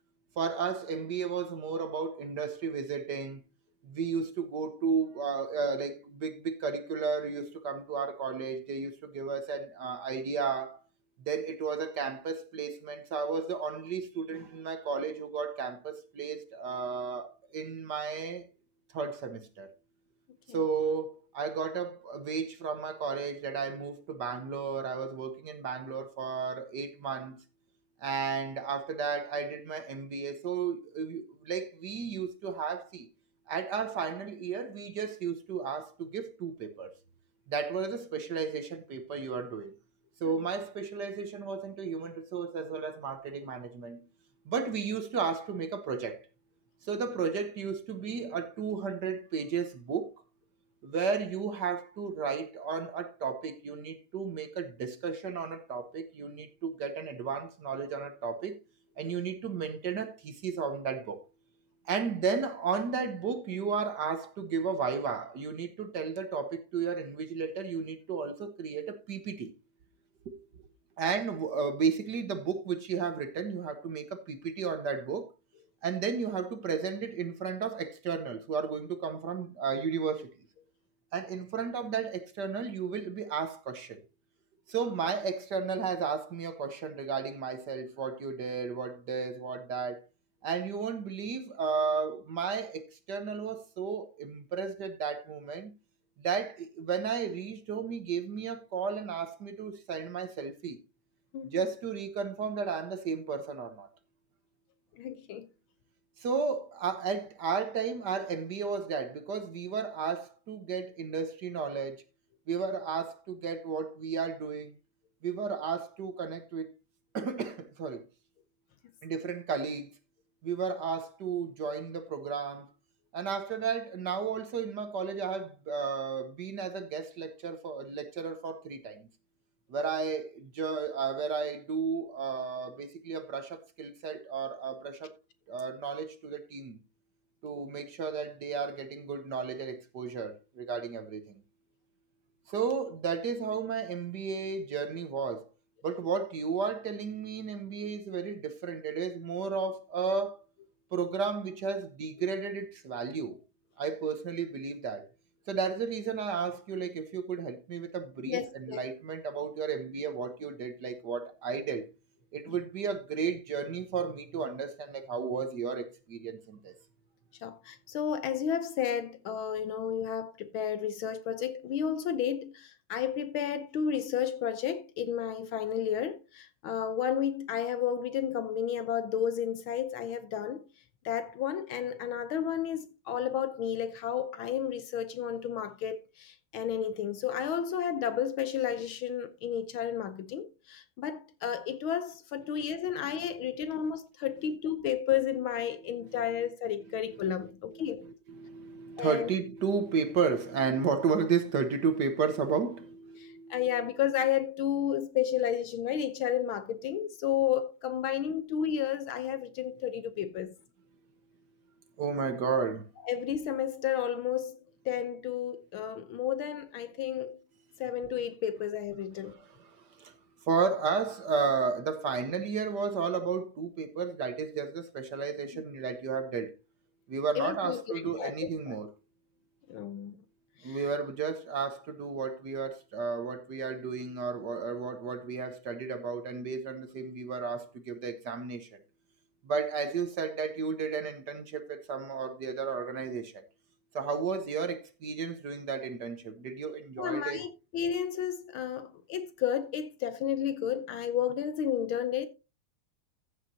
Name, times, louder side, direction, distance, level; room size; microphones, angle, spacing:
voice 1, 0.4-3.4 3.8-10.8 11.2-18.5 18.9-19.7 20.5-27.4 28.0-33.1 33.5-36.9 37.5-39.7 40.2-44.0 44.5-46.2 46.8-50.1 50.8-58.6 59.0-61.2 61.8-69.5 70.2-70.4 71.0-75.3 75.8-80.3 81.1-84.0 84.7-90.0 90.4-95.7 96.2-100.8 101.4-103.9 106.2-112.0 112.5-114.7 115.2-116.7 117.1-118.0 119.0-119.9 120.4-122.7 123.1-129.1 129.7-135.1 135.5-136.8 137.4-141.3 142.5-145.5 145.8-150.4 150.9-153.4 153.8-155.0 155.5-161.9 162.3-166.7 197.4-203.6 212.0-212.9 219.3-220.1 220.4-226.5 227.1-228.9 230.6-238.7 239.4-243.4 243.9-247.4, right 6 dB, 55° right, 1.5 m, -33 dB
voice 2, 105.0-105.5 158.3-158.8 162.5-162.6 167.4-180.6 181.0-198.0 199.0-199.3 203.2-210.5 213.0-214.6 214.8-217.4 217.8-219.4 225.5-225.6 227.3-228.8 229.7-230.2 230.6-230.8 247.0-252.3, left 9 dB, 70° left, 1.6 m, -32 dB
14.5 x 8.0 x 2.8 m
omnidirectional pair, 2.4 m